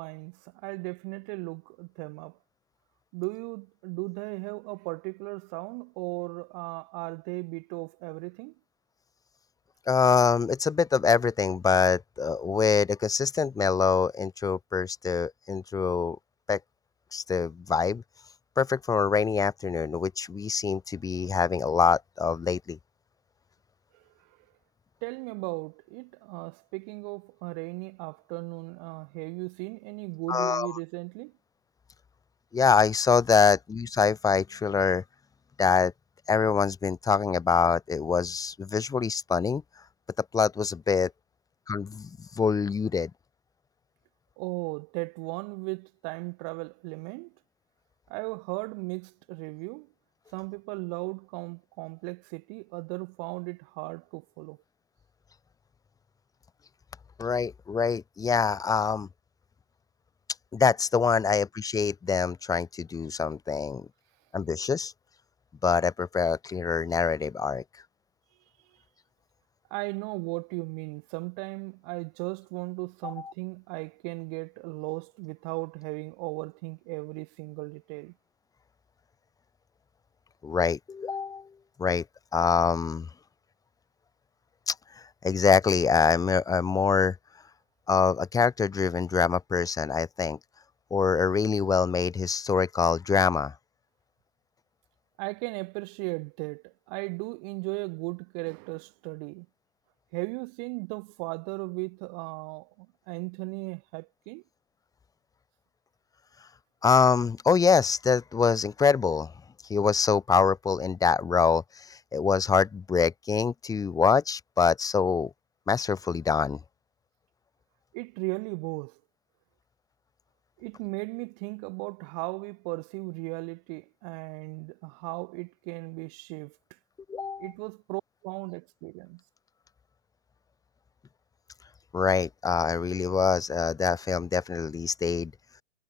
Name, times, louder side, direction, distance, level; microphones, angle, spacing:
voice 1, 0.0-2.4 3.1-8.5 23.9-24.4 25.0-31.3 44.4-47.3 48.1-49.9 50.3-54.6 69.7-78.1 95.2-99.5 100.1-104.4 117.9-119.0 120.6-126.8 127.4-129.2, right 39 dB, 35° right, 3.4 m, -36 dB
voice 2, 9.9-16.2 16.5-16.6 17.1-18.0 18.6-22.8 30.3-30.7 32.5-35.0 35.6-35.9 36.3-39.6 40.3-41.1 41.7-42.1 42.4-43.1 57.2-59.1 60.5-63.9 64.3-64.9 65.6-67.6 73.0-73.1 80.4-81.5 81.8-82.0 82.3-83.1 84.7-84.8 85.2-87.2 87.9-90.4 90.9-93.5 106.8-109.3 109.7-111.6 111.9-115.3 115.7-116.6 127.1-127.5 131.9-135.3, left 5 dB, 10° left, 1.7 m, -25 dB
figure-of-eight pair, 120°, 37 cm